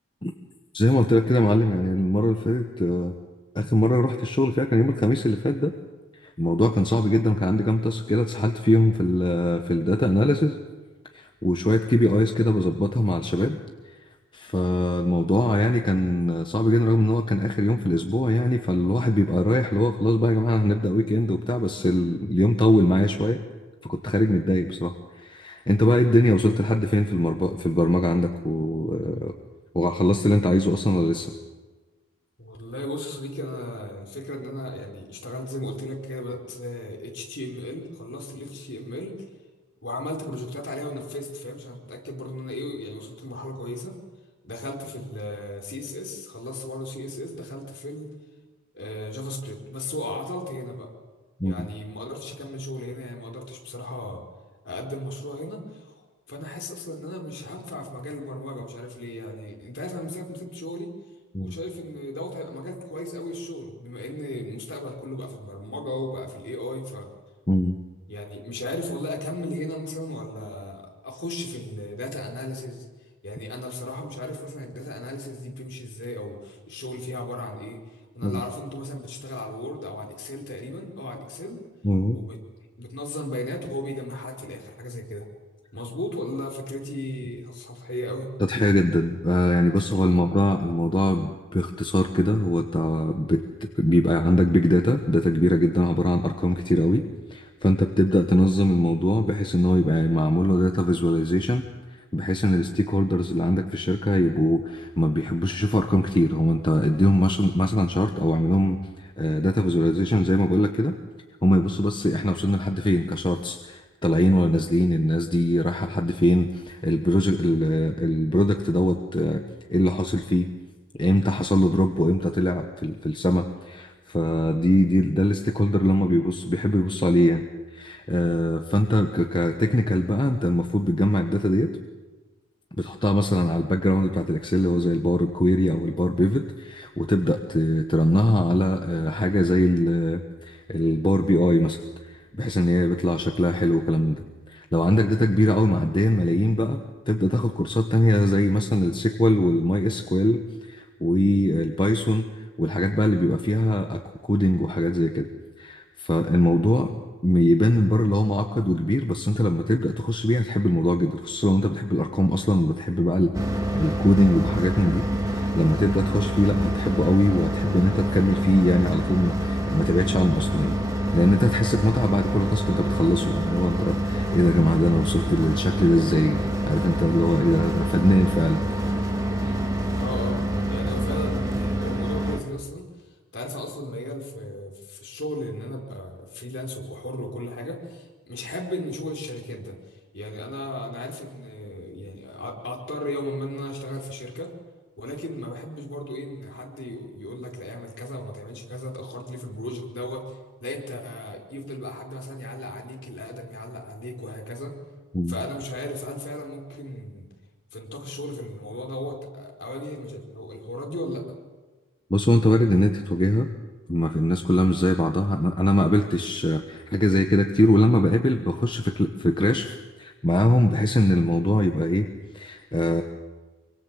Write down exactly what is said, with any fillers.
زي ما قلت لك كده يا معلم، يعني المرة اللي فاتت آه، آخر مرة رحت الشغل فيها كان يوم الخميس اللي فات ده. الموضوع كان صعب جدا، وكان عندي كام تاسك كده اتسحلت فيهم في ال في الداتا اناليسز، وشوية كي بي ايز كده بظبطها مع الشباب. فالموضوع يعني كان صعب جدا رغم ان هو كان اخر يوم في الاسبوع، يعني فالواحد بيبقى رايح اللي هو خلاص بقى يا جماعة هنبدأ ويك اند وبتاع، بس ال- اليوم طول معايا شوية، فكنت خارج متضايق بصراحة. انت بقى ايه الدنيا، وصلت لحد فين في المرب... في البرمجة عندك و... وخلصت اللي انت عايزه اصلا ولا لسه؟ والله بص يا صديقي، انا الفكره ان انا يعني اشتغلت زي ما قلت لك كده، بدات اتش تي ام ال، خلصت ال اتش تي ام ال وعملت بروجكتات عليها ونفذت، فاهم؟ عشان اتاكد برضه ان انا ايه يعني وصلت لمرحله كويسه. دخلت في ال سي اس اس، خلصت برضه سي اس اس، دخلت في الجافا سكريبت، بس هو عطلت هنا بقى. مم. يعني ما قدرتش اكمل شغل هنا، يعني ما قدرتش بصراحه اقدم مشروع هنا. فانا حاسس اصلا ان انا مش هنفع في مجال البرمجه، مش عارف ليه. يعني انت عارف انا من ساعه ما سبت شغلي مم. وشايف ان دوت هيبقى مجال كويس قوي الشغل، بما ان المستقبل كله بقى في البرمجه وبقى في الاي اي. ف مم. يعني مش عارف والله اكمل هنا مثلا ولا اخش في الداتا اناليسز. يعني انا بصراحه مش عارف مثلا الداتا اناليسز دي بتمشي ازاي، او الشغل فيها عباره عن ايه. انا اللي مم. اعرفه ان انتوا مثلا بتشتغل على الوورد او على الاكسل تقريبا، او على الاكسل، مم. وبتنظم بيانات وهو بيجمعها لك في الاخر، حاجه زي كده. مظبوط ولا فكرتي سطحيه قوي؟ تضحية جدا. آه يعني بص، هو الموضوع الموضوع باختصار كده، هو انت بت... بيبقى عندك بيج داتا داتا كبيرة جدا عبارة عن أرقام كتير قوي. فانت بتبدأ تنظم الموضوع بحيث ان هو يبقى معمول له داتا فيزواليزيشن، بحيث ان الستيك هولدرز اللي عندك في الشركة يبقوا ما بيحبوش يشوفوا أرقام كتير. هو انت اديهم مثلا مثلا شارت او اعملهم داتا فيزواليزيشن زي ما بقول لك كده. هم يبصوا بس احنا وصلنا لحد فين كشارتس، طالعين ولا نازلين، الناس دي رايحة لحد فين، البروجكت البرودكت دوت آه، ايه اللي حاصل فيه، امتى حصل له دروب وامتى طلع في, في السماء. فدي دي ده الستيك هولدر اللي هم بيبص بيحبوا يبصوا عليه يعني. آه، فانت كتكنيكال بقى، انت المفروض بتجمع الداتا ديت، بتحطها مثلا على الباك جراوند بتاعت الاكسل اللي هو زي الباور كويري او الباور بيفت، وتبدا ت- ترنها على آه، حاجه زي الباور بي اي مثلا، بحيث ان هي بيطلع شكلها حلو وكلام من ده. لو عندك داتا كبيره قوي معديه ملايين بقى، تبدا تاخد كورسات تانية زي مثلا السيكوال والماي اس كويل والبايثون، والحاجات بقى اللي بيبقى فيها كودينج وحاجات زي كده. فالموضوع يبان من بره اللي هو معقد وكبير، بس انت لما تبدا تخش بيه هتحب الموضوع جدا، خصوصا لو انت بتحب الارقام اصلا وبتحب بقى ال- الكودينج وحاجات من دي. لما تبدا تخش فيه لا هتحبه قوي، وهتحب ان انت تكمل فيه يعني على طول، ما ما تبعدش عنه اصلا يعني. لان انت هتحس بمتعه بعد كل تاسك انت بتخلصه، يعني هو انت ايه ده يا جماعه، ده انا وصلت للشكل ده ازاي؟ عارف انت اللي هو ايه ده، أنا فنان فعلا. اه اه، يعني هو فعلا الموضوع كويس جدا اصلا. انت عارف أنا اصلا ميال في في الشغل ان انا ابقى فريلانس وحر وكل حاجه. مش حابب ان شغل الشركات ده. يعني انا انا عارف ان يعني أ- اضطر يوما ما ان انا اشتغل في شركه، ولكن ما بحبش برضو ايه ان حد يقول لك لا اعمل كذا وما تعملش كذا، اتاخرت ليه في البروجكت دوت. لا انت يفضل بقى حد مثلا يعلق عليك، الاقدم يعلق عليك وهكذا. فانا مش عارف هل فعلا ممكن في نطاق الشغل في الموضوع دوت اواجه المشاكل او الحوارات دي ولا لا؟ بص، هو انت وارد ان انت تواجهها، ما في الناس كلها مش زي بعضها. انا أنا ما قابلتش حاجه زي كده كتير، ولما بقابل بخش في كل- في كراش معاهم، بحيث ان الموضوع يبقى ايه،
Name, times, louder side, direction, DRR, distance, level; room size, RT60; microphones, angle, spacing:
voice 1, 0.7-3.1 3.5-5.7 6.2-10.6 11.1-13.6 14.3-23.4 23.9-29.3 29.7-31.3 51.4-51.7 61.3-61.5 67.5-67.7 78.2-78.4 81.8-82.2 88.4-97.0 97.3-111.0 111.4-119.4 119.7-120.5 121.0-127.4 127.7-131.7 132.8-144.2 144.5-146.8 147.1-154.0 154.3-155.3 155.6-156.9 157.2-163.3 163.7-165.0 165.3-170.7 171.1-176.4 176.7-179.6 205.1-205.3 212.1-213.5 213.9-219.7 220.0-222.1 222.3-223.0, left 1 dB, 25° left, 4 dB, 1.1 m, -22 dB
voice 2, 32.4-39.2 39.8-43.9 44.4-48.1 48.7-50.9 51.4-54.2 54.6-55.9 56.3-60.9 61.4-67.1 68.1-72.8 73.2-77.8 78.1-81.6 82.1-82.4 82.8-85.3 85.7-88.3 90.1-90.2 180.0-182.9 183.3-189.8 190.1-194.5 195.0-204.8 205.3-207.3 207.7-211.2, left 1 dB, 60° left, 1 dB, 4.9 m, -35 dB
sound 1, 163.3-182.4, right 1 dB, 15° right, 2.1 m, -26 dB
25.5 x 24.5 x 7.7 m, 1.3 s
head